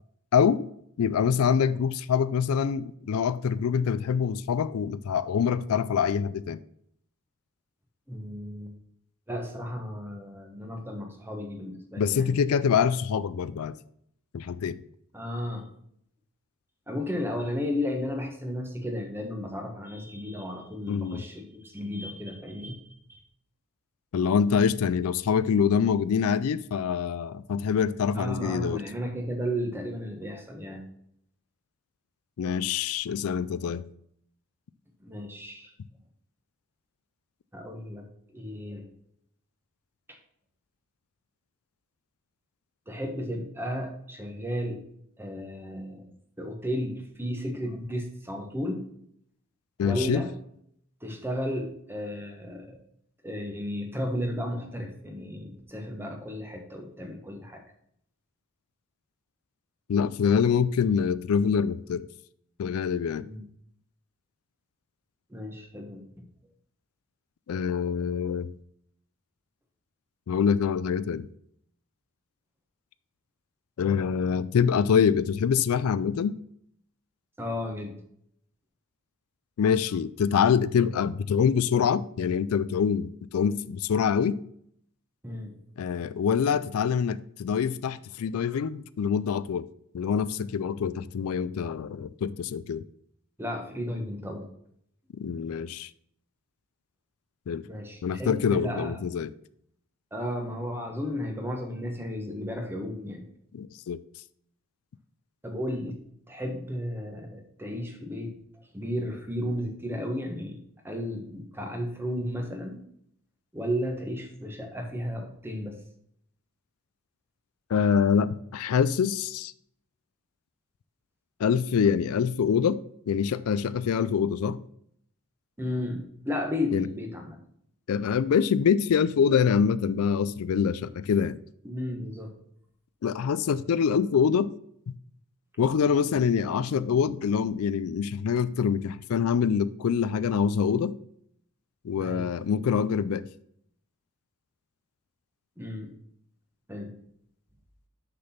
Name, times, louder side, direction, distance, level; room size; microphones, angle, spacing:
voice 1, 0.3-0.7 1.0-6.6 12.0-13.7 14.3-14.8 20.9-21.2 24.1-28.8 32.4-33.9 49.8-50.2 59.9-62.0 62.6-63.3 67.5-68.5 70.3-71.3 73.8-76.4 79.6-84.4 85.8-89.7 89.9-92.8 95.1-95.9 97.5-97.6 98.0-99.3 103.5-104.0 117.7-119.5 121.4-124.6 126.7-126.9 127.9-131.4 133.0-134.5 135.6-141.0 141.8-143.2, left 7 dB, 75° left, 0.4 m, -25 dB
voice 2, 8.1-8.7 9.3-12.4 15.1-15.7 16.9-22.8 23.1-23.2 28.1-30.9 35.0-35.7 37.5-38.0 38.3-38.9 40.1-40.2 42.9-44.8 45.2-46.1 46.4-48.8 49.8-50.3 51.0-52.8 53.2-57.6 63.2-63.5 65.3-66.2 77.4-77.9 85.2-85.6 93.4-94.5 97.7-98.9 100.1-103.2 105.4-106.0 106.3-110.6 110.8-112.8 113.5-115.8 125.6-127.4 131.6-132.3 142.0-142.3 145.6-145.9 146.7-147.0, equal, 10° right, 1.3 m, -34 dB
6.3 x 6.0 x 5.9 m
head